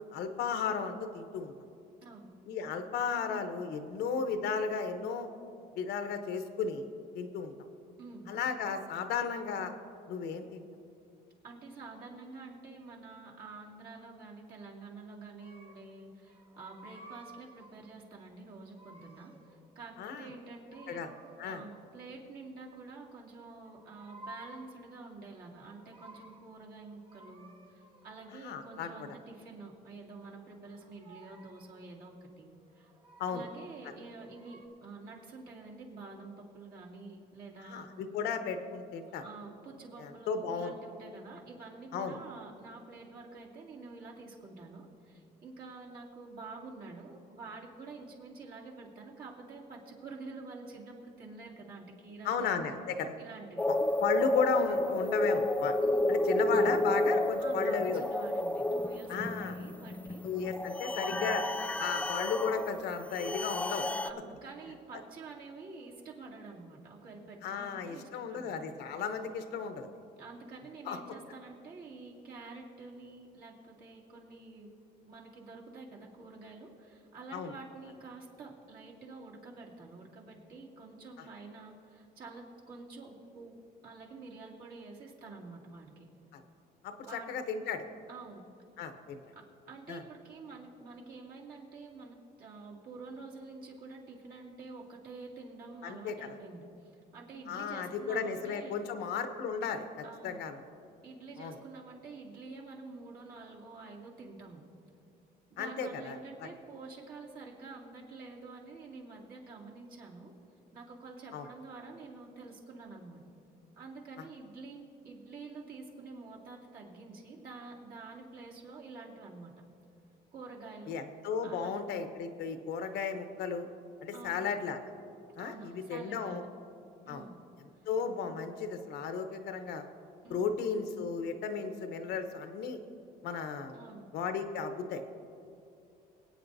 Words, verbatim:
అల్పాహారం అంటూ తింటూ ఉంటాం. అవును. ఈ అల్పాహారాలు ఎన్నో విధాలుగా, ఎన్నో విధాలుగా చేసుకొని తింటూ ఉంటాం. హ్మ్. అలాగా సాధారణంగా నువ్వేం తింటావు? అంటే సాధారణంగా అంటే మన ఆంధ్రాలో గాని, తెలంగాణలో గాని ఉండే ఆహ్, బ్రేక్‌ఫాస్ట్‌లే ప్రిపేర్ చేస్తానండి రోజు పొద్దున్న. ఆ! కాకపోతే ఏంటంటే చక్కగా. ఆ! ఆహ్, ప్లేట్ నిండా కూడా కొంచెం ఆహ్, బ్యాలెన్స్‌డ్‌గా ఉండేలాగా అంటే కొంచెం కూరగాయ ముక్కలు, అలాగే ఆహా! అలా కొంచెం అంతా కూడా. టిఫిను ఏదో మనం ప్రిపేర్ చేసుకున్న ఇడ్లీయో, దోసో ఏదో ఒకటి. అవును. అలాగే అది. ఆహ్, ఇవి ఆహ్, నట్స్ ఉంటాయి కదండీ! బాదం పప్పులు గానీ, లేదా ఆహా! అవి కూడా పెట్టుకొని ఆ! తింటారు. పుచ్చపప్పులు ఎంతో బావుంది. ఇలాంటివుంటాయి గదా! ఇవన్నీ కూడా అవును. నా ప్లేట్ వరకయితే నేను ఇలా తీసుకుంటాను. ఇంకా నాకు బాబున్నాడు. వాడికి గూడా ఇంచుమించు ఇలాగే పెడతాను. కాపోతే పచ్చి కూరగాయలు వాళ్ళు చిన్నప్పుడు తినలేరు కదా! అంటే కీరాలు అవునా! అంతే అంతే కదా! ఇలాంటివి. ప పళ్ళు కూడా ఉం ఉండవేమో. ప అంటే హ్మ్. చిన్నవాడా బాగా? కొంచెం ఆ! బాబు పళ్ళవి చిన్నవాడండి. రెండు ఇయర్స్ ఆ! ఉన్నాయి వాడికి. రెండు ఇయర్స్ అంటే సరిగ్గా ఆ పళ్ళు కూడా కొంచెం అంత ఇదిగా ఉండవు. ఆ! కానీ అది. పచ్చివనేవి ఇష్టపడడనమాట. ఒకవేళ ఆ! పెట్టినా కూడా ఇష్టం ఉండదు. ఇష్టపడడు. అది చాలా మందికి ఇష్టం ఉండదది. అందుకని నేనేం అవును. చేస్తానంటే, ఈ క్యారెట్‌ని లేకపోతే కొన్ని మనకి దొరుకుతాయి కదా కూరగాయలు. అలాంటి అవును. వాటిని అదే. కాస్త లైట్‌గా ఉడకబెడతాను. ఉడకబెట్టి కొంచెం ఆ! పైన చాలా కొంచెం ఉప్పు, అలాగే మిరియాల పొడి ఏసి ఇస్తాననమాట వాడికి. అది. అప్పుడు వాడు చక్కగా తింటాడు. అవును. ఆ! తింటాడు. అ అంటే ఆ! ఇప్పటికి మన మనకేమైందంటే మన ఆహ్, పూర్వం రోజుల నుంచి కూడా టిఫిన్ అంటే ఒకటే తినడం అంతే కదా! అలవాటయిపోయింది. అంటే ఆ! ఇడ్లీ అది కూడా చేసుకున్నామంటే నిజమే. కొంచెం మార్పులుండాలి అవును. ఖచ్చితంగాను. ఇడ్లీ అవును. చేసుకున్నామంటే ఇడ్లీయే మనం మూడో, నాలుగో, ఐదో తింటాము. అంతే దానివల్ల కదా! ఏంటంటే అలాగే. పోషకాలు సరిగ్గా అందట్లేదు అని నేను ఈ మధ్య గమనించాను. నాకొకళ్ళు అవును. చెప్పడం ద్వారా నేను తెలుసుకున్నాననమాట. అందుకని ఆహా! ఇడ్లీ ఇడ్లీలు తీసుకునే మోతాదు తగ్గించి దా దాని ప్లేస్‌లో ఇలాంటివనమాట. కూరగాయలు ఎంతో అలాగే బావుంటాయి. ఇప్పుడు ఇక ఈ కూరగాయ ముక్కలు అంటే అవును. సాలడ్ లాగా. ఆ! అవును. ఇవి సాలడ్ తినడం లాగా. అవును. హ్మ్. ఎంతో బా మంచిదసలు ఆరోగ్యకరంగా హ్మ్. ప్రోటీన్స్, విటమిన్స్, మినరల్స్ అన్నీ మన అవును. బాడీకి అబ్బుతాయి.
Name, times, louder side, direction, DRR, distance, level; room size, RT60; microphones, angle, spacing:
voice 1, 0.1-1.5 2.5-5.3 5.7-6.9 7.1-7.5 8.3-9.7 10.1-10.6 20.0-20.3 20.9-21.1 21.4-21.6 28.3-28.9 33.2-33.5 37.6-39.2 40.0-40.7 41.9-42.2 52.2-53.1 53.7-53.8 54.0-55.8 56.1-58.0 59.1-59.6 60.2-61.4 61.8-63.9 67.4-69.9 70.8-71.0 77.3-77.5 86.3-86.4 86.8-87.9 88.8-89.2 89.9-90.0 95.8-96.4 97.5-100.6 101.4-101.6 105.6-106.5 111.3-111.5 120.9-123.7 124.0-124.8 125.4-126.4 127.1-127.2 127.9-129.9 130.3-132.8 133.2-133.7 134.1-135.0, left 6 dB, 75° left, 8 dB, 1.0 m, -34 dB
voice 2, 11.4-21.0 21.4-32.9 33.3-37.9 39.1-52.8 53.2-53.7 55.8-56.2 57.4-60.2 61.2-61.3 64.0-68.6 69.2-69.3 70.2-74.7 75.1-83.5 83.8-86.1 87.1-87.3 88.1-88.4 89.3-98.8 100.0-100.4 101.0-104.6 105.5-110.3 110.7-113.2 113.8-119.5 120.3-121.0 121.4-121.7 124.1-124.5 125.4-126.5 127.0-127.4 127.8-127.9 130.2-130.5 133.7-134.1, right 3 dB, 60° right, -3 dB, 2.5 m, -48 dB
sound 1, 15.4-16.0 16.3-17.9 18.5-19.7 20.7-22.0 23.6-24.8 25.3-26.6 27.0-28.3 30.2-31.8 32.6-33.8 34.3-34.7, right 2 dB, 30° right, 1.1 m, -55 dB
sound 2, 53.6-64.1, left 1 dB, 10° left, 0.3 m, -31 dB
23.5 x 8.9 x 2.7 m, 2.6 s
cardioid pair, 110°, 17 cm